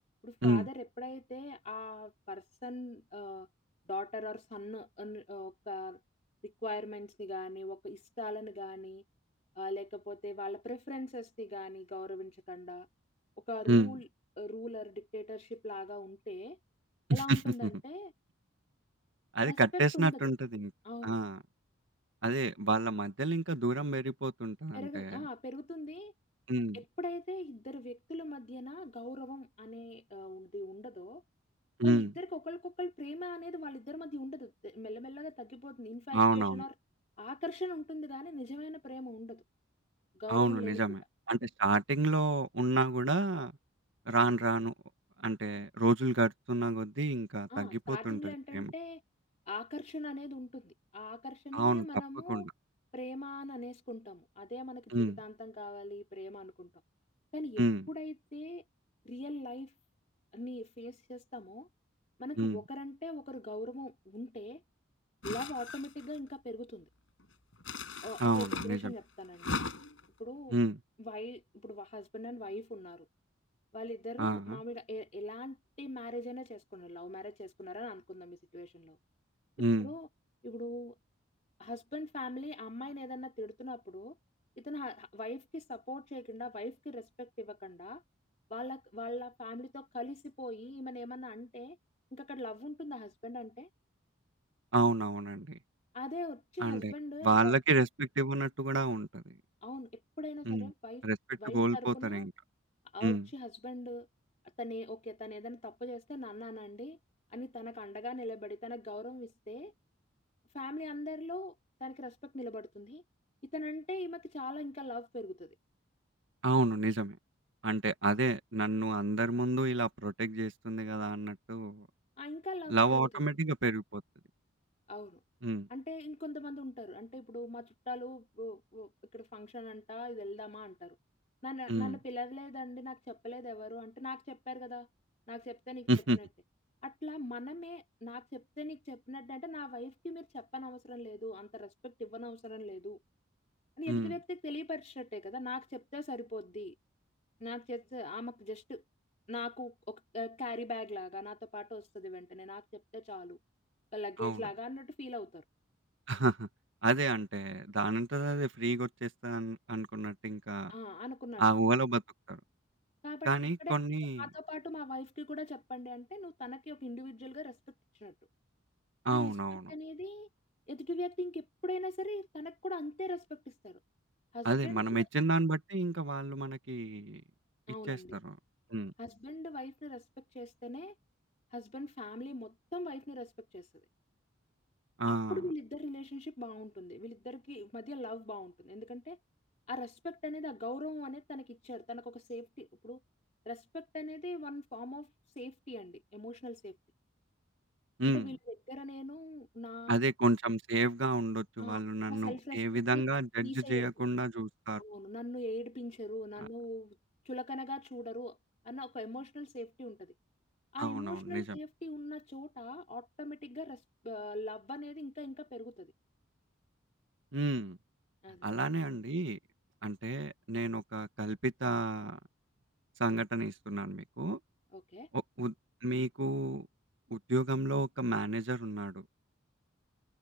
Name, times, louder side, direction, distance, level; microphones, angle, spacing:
voice 1, 0.2-3.5 3.9-6.0 6.4-9.0 9.6-12.9 13.4-14.1 14.4-16.6 17.1-18.1 19.4-19.6 19.9-20.3 20.8-21.2 24.7-26.1 26.7-31.2 31.8-36.7 37.2-39.4 40.1-40.8 47.5-49.0 49.5-52.4 52.9-56.7 57.3-58.6 59.0-59.7 60.3-61.7 62.2-64.6 65.2-66.9 68.0-69.7 70.2-70.6 71.0-73.1 73.7-79.0 79.8-80.1 80.4-81.0 81.6-84.2 84.6-88.0 88.5-91.8 92.1-93.7 95.9-97.6 99.6-101.0 101.4-102.2 102.9-104.1 104.6-107.0 107.3-109.7 110.5-111.5 111.8-113.0 113.4-115.6 122.2-123.2 124.9-125.2 125.7-131.0 131.4-134.9 135.3-135.9 136.2-136.3 136.8-143.0 143.8-146.7 147.4-148.8 149.3-153.4 153.9-155.4 160.7-161.5 163.0-163.7 164.2-167.6 168.0-168.1 169.1-169.4 169.7-170.3 170.7-173.8 174.3-175.1 177.7-178.2 179.0-180.9 181.5-183.7 185.1-189.2 189.7-193.0 193.5-195.1 195.4-196.8 198.1-200.0 201.6-201.8 202.1-203.0 203.4-203.9 204.8-207.0 207.3-208.4 208.6-210.1 210.7-215.9 218.2-218.5 224.7-225.1, left 1 dB, 35° left, 3.5 m, -41 dB
voice 2, 17.1-17.7 19.3-20.7 21.0-21.4 22.2-25.2 26.5-26.8 31.8-32.1 36.1-36.6 40.3-41.0 41.3-43.5 44.1-44.7 45.2-48.7 51.5-51.9 52.3-52.5 54.9-55.2 57.6-57.8 62.4-62.6 68.2-68.9 70.5-70.8 74.2-74.6 79.6-79.9 94.7-95.6 96.6-96.9 97.2-99.2 100.5-100.7 101.0-101.2 101.5-102.3 103.0-103.3 116.4-117.2 117.6-121.9 122.7-124.0 125.4-125.7 131.7-132.0 135.9-136.2 143.9-144.1 154.2-154.4 156.1-156.5 156.8-160.7 161.4-162.0 162.3-162.4 163.3-164.2 169.1-169.7 174.5-177.2 177.9-178.3 178.7-178.9 185.0-185.4 198.0-198.3 199.9-204.8 210.8-211.6 217.3-217.8 218.4-219.4 219.8-222.2 223.0-224.4 225.1-225.5 225.8-226.7 227.1-229.0, right 2 dB, 75° right, 1.9 m, -30 dB
sound 1, 65.2-66.2 67.6-68.8 69.3-70.1, left 3 dB, 80° left, 7.9 m, -38 dB
head